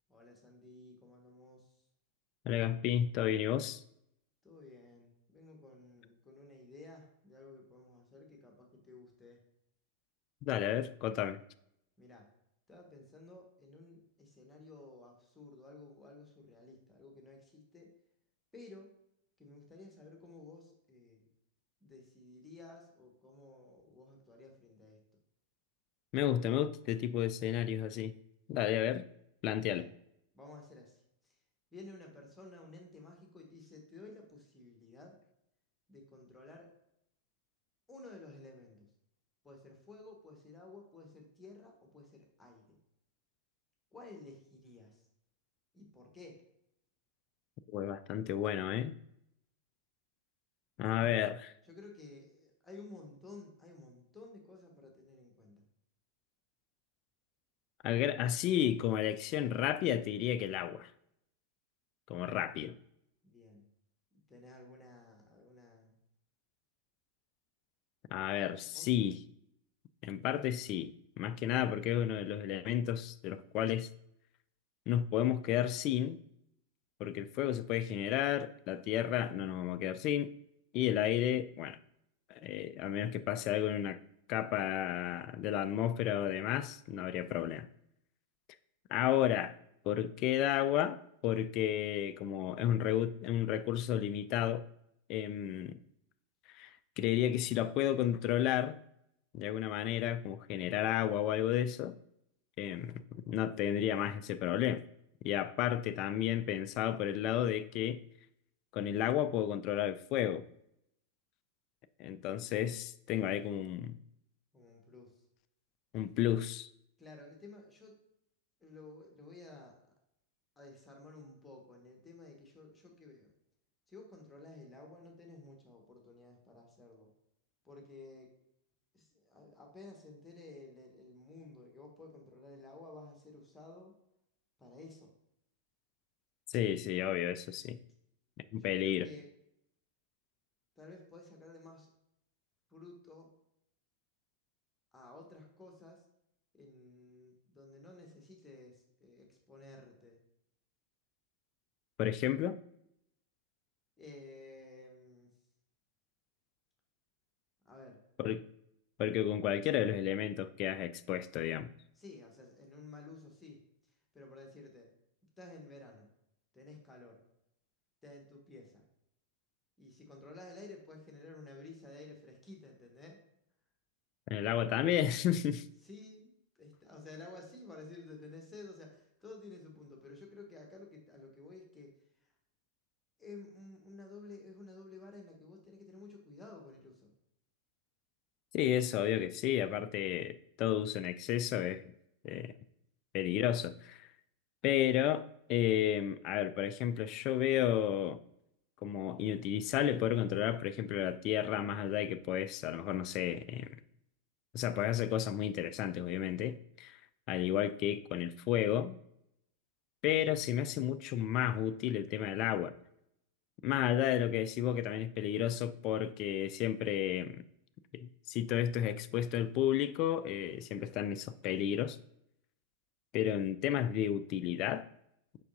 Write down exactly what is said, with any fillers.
Hola Santi, ¿cómo andamos? Hola Gaspi, ¿todo bien y vos? Todo bien. Vengo con, con una idea de algo que podemos hacer que capaz que te guste. Dale, a ver, contame. Mirá, estaba pensando en un escenario absurdo, algo, algo surrealista, algo que no existe, pero que me gustaría saber cómo vos eh, decidirías o cómo vos actuarías frente a esto. Me gusta, me gusta este tipo de escenarios así. Dale, a ver, plantealo. Vamos a hacer así. Viene una persona, un ente mágico y te dice, te doy la posibilidad de controlar uno de los elementos. Puede ser fuego, puede ser agua, puede ser tierra o puede ser aire. ¿Cuál elegirías? ¿Y por qué? Fue bastante bueno, ¿eh? A ver, Yo creo que hay un montón, hay un montón de cosas para tener en cuenta. a ver, así como elección rápida te diría que el agua, como rápido. Bien. ¿Tenés alguna, alguna... A ver, razón? sí, en parte sí, más que nada porque es uno de los elementos de los cuales nos podemos quedar sin, porque el fuego se puede generar, la tierra no nos vamos a quedar sin, y el aire, bueno, eh, a menos que pase algo en una capa de la atmósfera o demás, no habría problema. Ahora, ¿por qué el agua? Porque como es un, reu- es un recurso limitado, em, creería que si lo puedo controlar de alguna manera, como generar agua o algo de eso, em, no tendría más ese problema. Y aparte también pensado por el lado de que con el agua puedo controlar el fuego. Entonces tengo ahí como un, Como un plus. un plus. Claro, el tema, yo lo, lo voy a, a desarmar un poco en el tema de que yo, yo qué veo. Si vos controlás el agua, no tenés muchas oportunidades para hacerlo. Porque s- a- apenas se entere el, el- el mundo de que vos podés controlar el agua, vas a ser usado para eso. Sí, sí, obvio, eso sí. Es un Yo creo peligro. que tal vez podés sacarle más fruto a otras cosas en donde no necesites eh, exponerte. Por ejemplo, Em, a ver, por- porque con cualquiera de los elementos que has expuesto, digamos. sí, o sea, en un mal uso sí, pero por decirte, estás en verano, tenés calor, estás en tu pieza, y si controlas el aire puedes generar una brisa de aire fresquita, ¿entendés? En el agua también. Sí, está- o sea, el agua sí, para decirte, tenés sed, o sea, todo tiene su punto, pero yo creo que acá lo que, a lo que voy es que es un- una doble, es una doble vara en la que vos tenés que tener mucho cuidado con el uso. Sí, es obvio que sí. Aparte, todo uso en exceso es eh, peligroso. Pero, eh, a ver, por ejemplo, yo veo como inutilizable poder controlar, por ejemplo, la Tierra más allá de que podés, a lo mejor, no sé, eh, o sea, podés hacer cosas muy interesantes, obviamente, al igual que con el fuego, pero se me hace mucho más útil el tema del agua. Más allá de lo que decís vos, que también es peligroso porque siempre, eh, si todo esto es expuesto al público, eh, siempre están esos peligros. Pero en temas de utilidad.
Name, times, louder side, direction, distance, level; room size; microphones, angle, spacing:
voice 1, 0.1-1.8 4.4-9.4 12.0-12.3 12.7-17.9 18.5-18.9 19.4-21.3 21.8-25.0 29.6-29.9 30.3-31.4 31.7-35.2 35.9-36.7 37.9-38.9 39.4-42.8 43.9-45.0 45.7-46.4 50.9-51.2 51.6-55.6 63.2-63.7 64.1-66.0 68.5-69.0 114.5-115.2 117.0-118.0 118.6-119.7 120.6-123.3 123.9-127.1 127.6-128.3 128.9-133.9 134.6-135.1 138.6-139.3 140.8-141.9 142.7-143.3 144.9-146.0 146.5-150.2 154.0-155.3 157.6-158.0 161.9-163.6 163.9-164.9 165.4-166.1 166.5-167.2 168.0-168.8 169.8-173.2 175.8-182.3 183.2-187.1, left 3 dB, 10° left, 1.4 m, -53 dB
voice 2, 2.5-3.8 10.4-11.4 26.1-28.2 28.5-29.1 29.4-29.8 47.7-48.9 50.8-51.5 57.8-60.9 62.1-62.8 68.1-69.2 70.0-73.9 74.9-76.2 77.0-80.3 80.7-81.8 82.3-84.0 84.3-87.7 88.9-89.5 89.8-94.6 95.1-95.8 96.5-96.7 97.0-98.8 99.3-102.0 102.6-104.8 105.2-108.0 108.7-110.4 112.0-114.0 115.9-116.7 136.5-137.8 138.5-139.1 152.0-152.6 158.2-158.4 159.0-161.7 174.3-175.7 188.5-191.9 192.2-192.5 193.1-194.1 194.6-198.2 198.8-203.8 204.5-207.0 207.3-209.0 210.0-212.7 213.6-217.4 218.0-222.0 223.1-224.8, left 11 dB, 40° left, 0.3 m, -32 dB
6.7 x 5.5 x 2.6 m
figure-of-eight pair, 90°, 0 cm